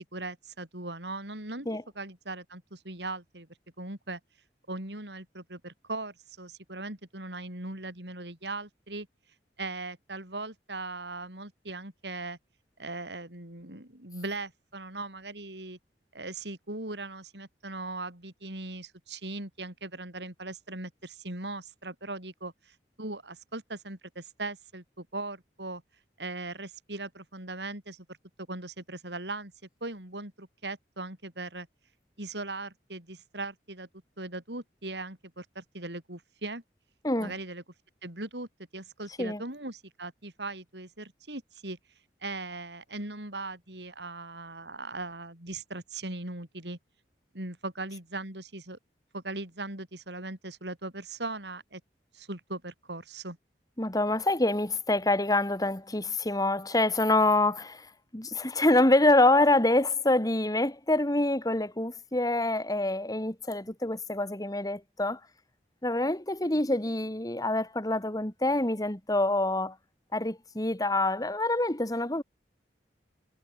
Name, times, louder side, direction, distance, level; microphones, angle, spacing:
voice 1, 0.0-1.7 1.9-3.5 3.8-4.2 4.7-9.1 9.6-12.4 12.8-15.8 16.1-25.8 26.2-28.1 28.5-29.5 29.8-31.7 32.2-33.9 34.2-36.6 37.2-37.6 38.0-38.5 38.7-41.8 42.2-46.8 47.3-48.8 49.1-51.8 52.1-53.4, right 2 dB, 75° right, 6.3 m, -39 dB
voice 2, 53.8-57.9 58.1-65.2 65.8-69.8 70.1-72.2, left 2 dB, 20° left, 2.1 m, -26 dB
head